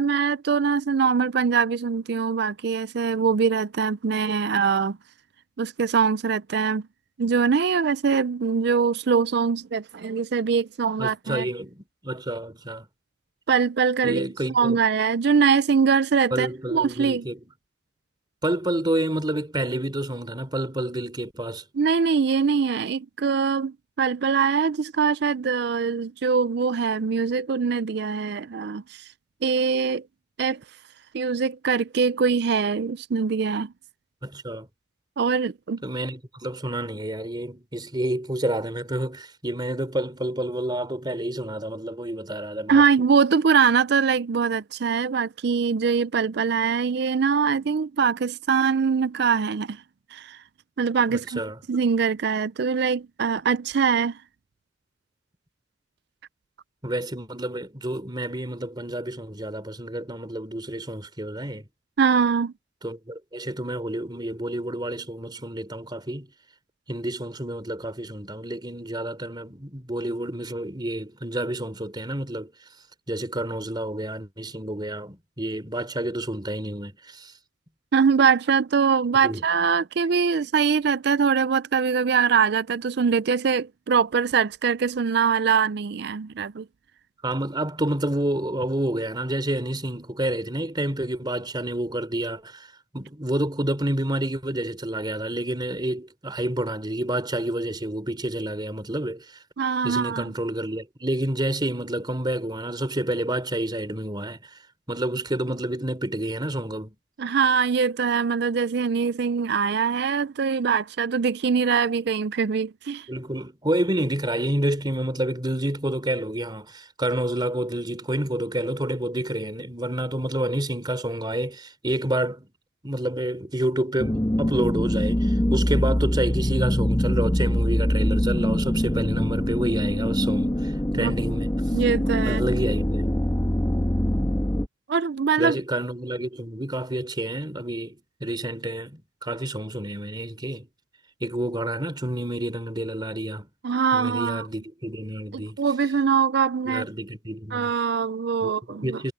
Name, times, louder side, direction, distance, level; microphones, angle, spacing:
voice 1, 0.0-5.0 5.6-6.8 7.2-11.5 13.5-14.3 14.5-17.2 21.7-29.0 29.4-30.0 30.4-30.6 31.1-33.7 35.2-35.8 42.7-49.8 50.1-50.4 50.8-51.4 51.7-54.2 62.0-62.5 77.9-86.7 99.6-100.3 107.2-113.1 130.9-131.1 131.7-132.4 134.9-135.6 143.6-144.5 145.3-146.9 147.5-149.1, right 6 dB, 55° right, 0.4 m, -23 dB
voice 2, 11.0-12.9 14.0-14.8 16.3-17.4 18.4-21.6 34.2-34.7 35.8-42.8 51.1-51.6 56.8-61.7 62.8-66.3 66.9-72.5 73.1-77.3 79.2-79.4 87.2-92.7 92.9-99.3 99.8-104.5 104.9-107.0 113.1-122.5 122.8-131.5 132.3-133.1 135.4-140.7 141.2-143.5 143.9-145.6 146.7-147.7 148.4-148.5 148.8-149.1, right 1 dB, 25° right, 3.6 m, -29 dB
sound 1, 124.0-134.7, equal, 20° left, 1.3 m, -23 dB
head